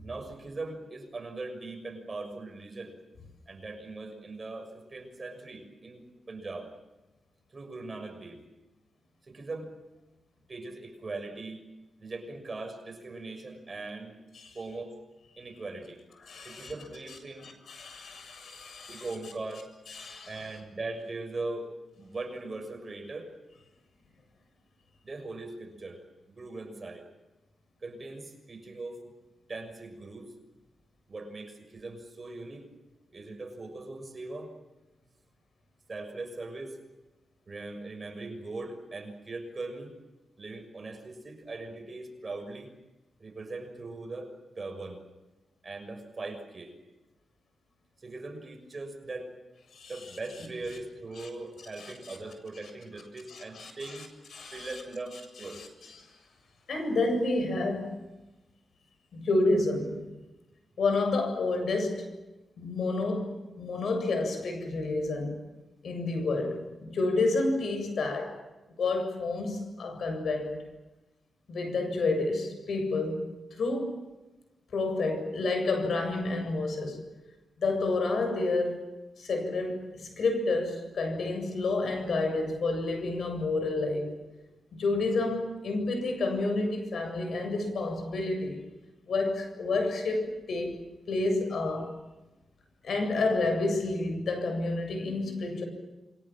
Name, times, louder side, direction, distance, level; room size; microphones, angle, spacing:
voice 1, 0.0-2.9 3.5-6.7 7.5-8.4 9.3-9.7 10.5-11.7 12.0-14.1 14.5-14.9 15.4-16.0 16.4-17.5 18.9-19.7 20.3-21.7 22.0-23.3 25.0-26.0 26.3-27.1 27.8-29.1 29.5-30.4 31.1-32.6 33.1-34.5 35.9-36.8 37.5-39.9 40.4-42.7 43.2-45.0 45.6-46.7 48.0-49.3 49.9-54.1 54.5-55.7, right 3 dB, 35° right, 6.4 m, -40 dB
voice 2, 16.3-16.7 17.4-19.1 19.9-20.5 49.7-49.9 51.2-51.3 51.8-51.9 53.3-54.1 54.3-54.7 55.5-55.7 56.0-56.1 56.7-58.0 59.1-60.0 60.8-62.1 62.6-65.3 65.8-68.4 68.8-70.6 71.5-73.3 73.6-74.0 74.7-77.0 77.6-78.8 79.2-84.1 84.7-88.6 89.1-90.8 91.1-91.9 92.8-95.6, left 2 dB, 70° left, 7.6 m, -29 dB
28.0 x 24.0 x 7.5 m
wide cardioid pair, 110°, 0 cm